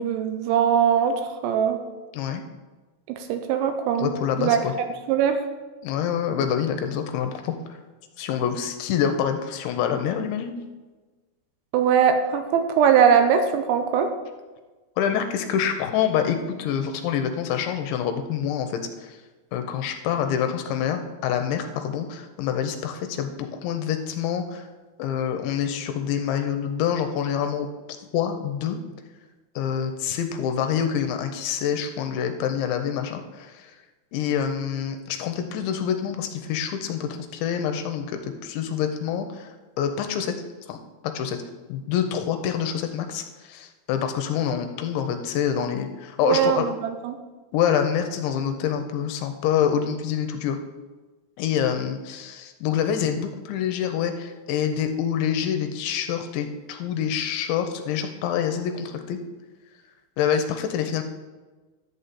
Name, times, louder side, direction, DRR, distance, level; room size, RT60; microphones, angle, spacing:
voice 1, 0.0-1.8 3.1-4.1 4.4-4.6 5.1-5.4 11.7-14.1 46.2-47.2, right 8 dB, 80° right, 7 dB, 2.9 m, -21 dB
voice 2, 4.0-4.7 5.8-7.5 8.2-10.5 15.0-19.2 19.5-24.7 25.0-27.7 28.1-28.8 29.6-33.8 34.1-39.5 39.8-40.3 40.7-40.8 41.0-41.4 41.7-46.7 47.5-50.6 51.4-59.2 60.2-61.0, left 8 dB, 85° left, 7 dB, 2.9 m, -26 dB
11.0 x 7.9 x 4.1 m, 1.2 s
omnidirectional pair, 5.5 m